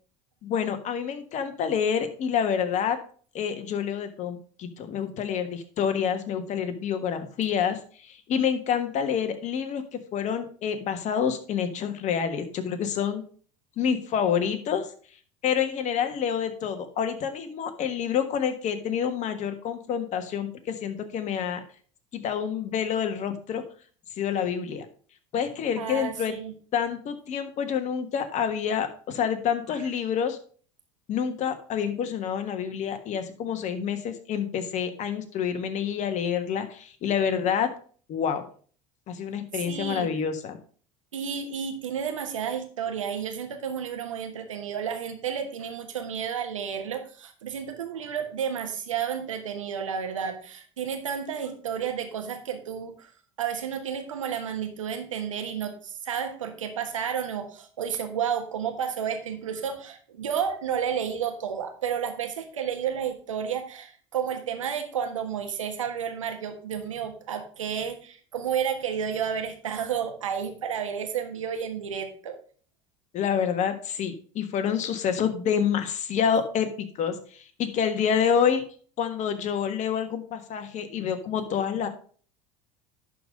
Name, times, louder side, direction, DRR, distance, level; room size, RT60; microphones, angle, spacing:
voice 1, 0.4-3.0 3.3-13.2 13.8-14.9 15.4-21.6 22.1-23.6 24.2-24.9 25.3-26.3 26.7-30.4 31.1-37.7 38.1-38.4 39.1-40.6 73.1-78.6 79.0-81.9, left 7 dB, 50° left, 8 dB, 1.5 m, -28 dB
voice 2, 25.8-26.5 39.7-40.1 41.1-53.1 53.4-72.4, right 8 dB, 85° right, 6 dB, 1.4 m, -31 dB
11.0 x 4.1 x 5.2 m, 0.44 s
hypercardioid pair, 75°, 16 cm